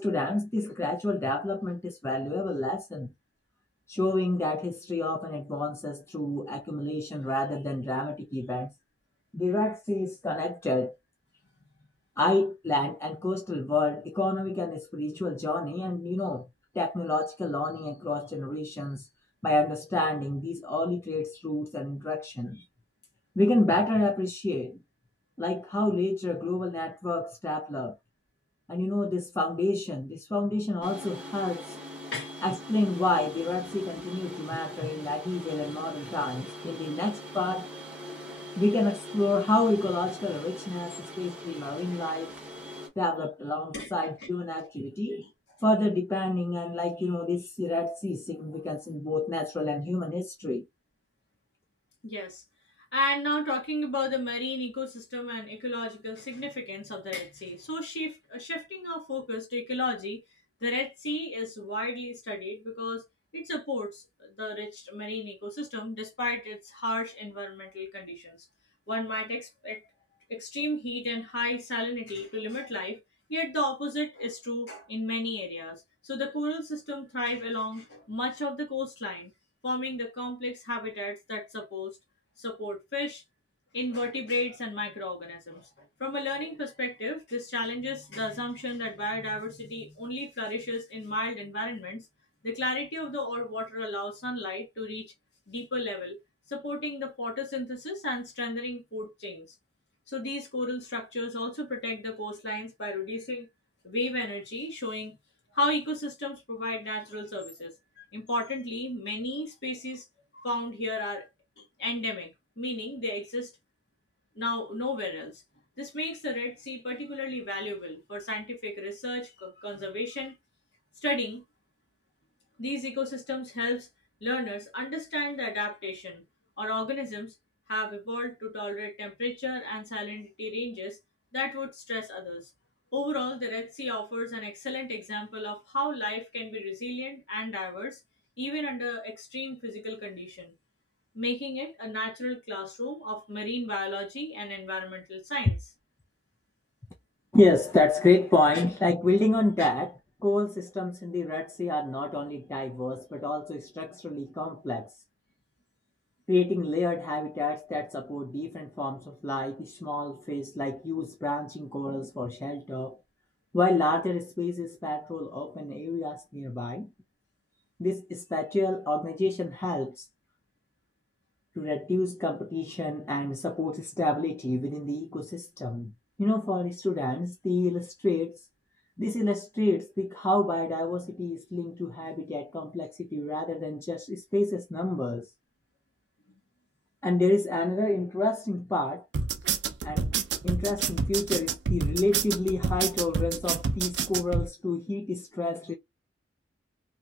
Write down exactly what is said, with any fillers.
students, this gradual development is valuable lesson, showing that history often advances through accumulation rather than dramatic events. The Red Sea is connected island and coastal world, economic and spiritual journey, and you know, technological learning across generations. By understanding these early traits, roots, and interaction, we can better appreciate like how later global networks developed. And you know, this foundation, this foundation also helps explain why the Red Sea continues to matter in medieval and modern times. In the next part, we can explore how ecological richness, especially marine life, developed alongside human activity, further depending and like you know this Red Sea significance in both natural and human history. Yes. And now talking about the marine ecosystem and ecological significance of the Red Sea. So shift uh, shifting our focus to ecology, the Red Sea is widely studied because it supports the rich marine ecosystem despite its harsh environmental conditions. One might expect extreme heat and high salinity to limit life, yet the opposite is true in many areas. So the coral system thrive along much of the coastline, forming the complex habitats that support support fish, invertebrates, and microorganisms. From a learning perspective, this challenges the assumption that biodiversity only flourishes in mild environments. The clarity of the or- water allows sunlight to reach deeper level, supporting the photosynthesis and strengthening food chains. So these coral structures also protect the coastlines by reducing wave energy, showing how ecosystems provide natural services. Importantly, many species found here are endemic, meaning they exist now nowhere else. This makes the Red Sea particularly valuable for scientific research, co- conservation, studying these ecosystems helps learners understand the adaptation or organisms have evolved to tolerate temperature and salinity ranges that would stress others. Overall, the Red Sea offers an excellent example of how life can be resilient and diverse even under extreme physical condition, making it a natural classroom of marine biology and environmental science. Yes, that's great point. Like building on that, coal systems in the Red Sea are not only diverse but also structurally complex, creating layered habitats that support different forms of life. Small fish like use branching corals for shelter, while larger species patrol open areas nearby. This spatial organization helps to reduce competition and support stability within the ecosystem. You know, for students, the illustrates this illustrates the, how biodiversity is linked to habitat complexity rather than just species numbers. And there is another interesting part and interesting feature is the relatively high tolerance of these corals to heat stress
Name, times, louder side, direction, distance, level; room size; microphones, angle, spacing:
voice 1, 0.0-3.1 3.9-8.7 9.3-10.9 12.2-16.5 16.7-19.1 19.4-22.6 23.4-24.8 25.4-28.0 28.7-31.7 32.4-37.7 38.6-42.3 43.0-45.2 45.6-50.7 147.3-149.9 150.2-154.9 156.3-163.0 163.5-166.9 167.8-170.0 171.6-175.9 176.2-178.4 179.0-185.3 187.0-189.0 189.8-190.1 190.4-195.7, left 2 dB, 15° left, 0.4 m, -29 dB
sound 1, 30.8-42.9, left 1 dB, 5° right, 0.8 m, -42 dB
voice 2, 52.0-52.4 52.9-60.2 60.6-63.0 63.3-68.4 68.9-69.8 70.3-73.0 73.3-79.3 79.6-82.0 82.4-83.2 83.7-92.1 92.4-95.1 95.5-96.2 96.5-99.5 100.1-103.5 103.8-105.2 105.5-110.0 110.3-111.3 111.6-113.5 114.3-115.4 115.8-120.4 121.0-121.4 122.6-123.9 124.2-126.2 126.6-127.3 127.7-131.0 131.3-132.5 132.9-138.0 138.4-140.5 141.1-145.6 148.5-148.6 149.6-149.7, left 1 dB, 60° left, 1.3 m, -33 dB
sound 2, 189.1-194.5, right 5 dB, 60° right, 0.4 m, -28 dB
3.0 x 2.7 x 2.3 m
head